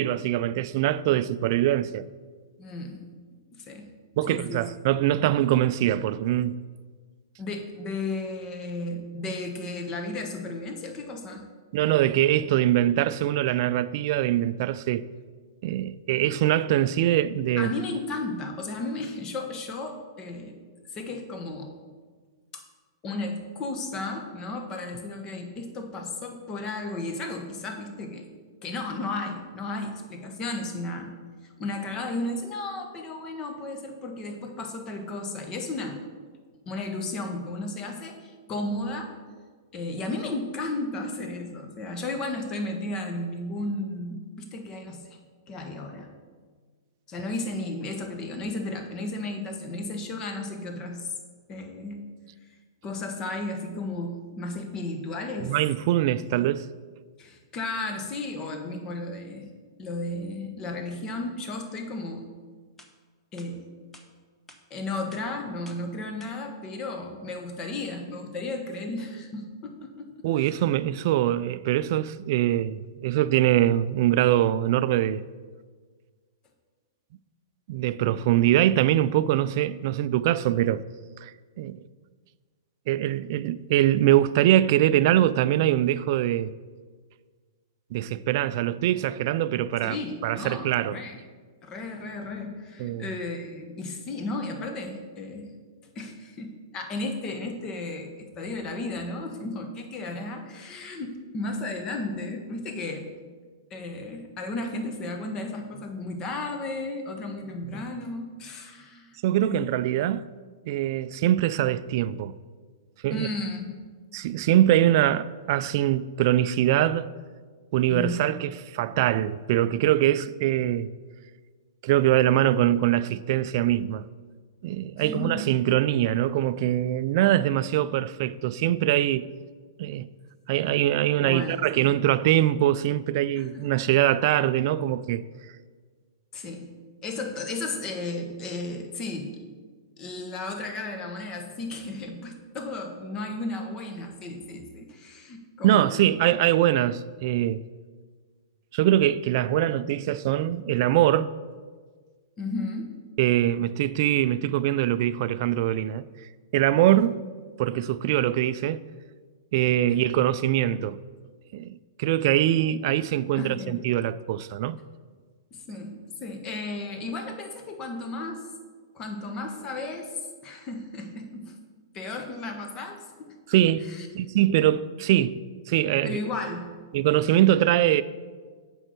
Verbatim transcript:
básicamente es un acto de supervivencia. Mm, sí. ¿Vos qué sí, pensás? Sí. No, no estás muy convencida por... Mm. De, de, de que la vida es supervivencia, ¿qué cosa? No, no, de que esto de inventarse uno la narrativa, de inventarse... Eh, es un acto en sí de, de... A mí me encanta, o sea, a mí me, yo, yo eh, sé que es como una excusa, ¿no? Para decir, ok, esto pasó por algo, y es algo quizás, viste, que, que no, no hay, no hay explicación, es una, una cagada, y uno dice, no, pero bueno, puede ser porque después pasó tal cosa, y es una, una ilusión que uno se hace cómoda, eh, y a mí me encanta hacer eso, o sea, yo igual no estoy metida en ningún, viste que hay, no sé, ¿qué hay ahora? O sea, no hice ni eso que te digo, no hice terapia, no hice meditación, no hice yoga, no sé qué otras eh, cosas hay, así como más espirituales. Mindfulness, tal vez. Claro, sí, o el mismo lo de, lo de la religión. Yo estoy como eh, en otra, no, no creo en nada, pero me gustaría, me gustaría creer. Uy, eso, me, eso eh, pero eso es, eh, eso tiene un grado enorme de de profundidad y también un poco, no sé, no sé en tu caso, pero eh, el, el, el, me gustaría querer en algo, también hay un dejo de desesperanza. Lo estoy exagerando, pero para, sí, para no, ser claro. Re, re, re. re. Eh. Eh, y sí, ¿no? Y aparte, eh, en, este, en este estadio de la vida, ¿no? ¿Qué quedará más adelante? Viste que Eh, alguna gente se da cuenta de esas cosas muy tarde, otra muy temprano. Yo creo que en realidad eh, siempre es a destiempo. ¿Sí? Mm. Sie- siempre hay una asincronicidad universal mm. que es fatal, pero que creo que es eh, creo que va de la mano con, con la existencia misma. Eh, hay como una sincronía, ¿no? Como que nada es demasiado perfecto, siempre hay... Eh, Hay, hay, hay una bueno. guitarra que no entró a tempo, siempre hay una llegada tarde, ¿no? Como que... Sí, eso, eso es, eh, eh, sí, la otra cara de la moneda, sí que después todo, no hay una buena, sí, sí, sí. Como... No, sí, hay, hay buenas. Eh, yo creo que, que las buenas noticias son el amor. Uh-huh. Eh, me, estoy, estoy, me estoy copiando de lo que dijo Alejandro Dolina. ¿eh? El amor, porque suscribo lo que dice... Eh, y el conocimiento. Eh, creo que ahí, ahí se encuentra sentido la cosa, ¿no? Sí, sí. Eh, igual no pensás que cuanto más, cuanto más sabes, peor la pasás. Sí, sí, pero sí, sí. Eh, pero igual. El conocimiento trae,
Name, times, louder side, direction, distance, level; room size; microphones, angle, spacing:
voice 1, 0.0-2.1 4.2-6.6 11.7-15.1 15.6-17.7 55.4-56.7 70.2-75.2 77.7-80.8 81.2-81.3 81.6-81.8 82.9-86.5 87.9-90.0 90.2-91.0 92.8-93.1 109.2-110.3 110.7-112.3 113.0-113.3 114.1-117.1 117.7-120.9 121.8-124.1 124.6-129.3 129.8-130.1 130.5-135.3 145.6-147.6 148.7-151.3 153.2-156.1 156.5-157.2 157.6-158.8 159.5-161.0 161.5-164.8 173.5-173.9 174.1-175.4 175.7-176.2 176.9-178.0, right 13 dB, 50° right, 0.4 m, -23 dB
voice 2, 2.6-3.1 3.5-3.9 4.3-4.7 7.4-11.4 17.6-20.6 20.9-21.7 22.5-22.6 23.0-28.3 28.6-31.1 31.4-36.0 36.7-39.1 39.7-45.2 45.5-46.1 47.1-51.1 51.5-52.1 52.8-55.5 56.3-56.4 57.2-59.5 59.8-62.3 63.3-63.7 64.7-70.6 89.8-91.2 91.6-95.5 95.9-103.1 103.7-109.8 113.1-113.7 117.9-118.2 125.0-125.5 131.2-131.9 133.3-133.6 136.3-136.7 137.0-139.5 140.0-146.2 152.4-152.9 159.9-160.0 163.4-163.8 165.5-168.5 168.9-170.1 170.4-171.6 171.9-173.3 173.9-174.1 176.0-176.7, left 2 dB, 30° left, 1.3 m, -34 dB
sound 1, 62.3-62.4 62.8-62.9 63.4-63.5 63.9-64.1 64.5-64.6 65.1-65.3 65.7-65.9 66.2-66.3, left 1 dB, 10° left, 1.0 m, -51 dB
7.4 x 5.5 x 6.6 m
hypercardioid pair, 125°, 2 cm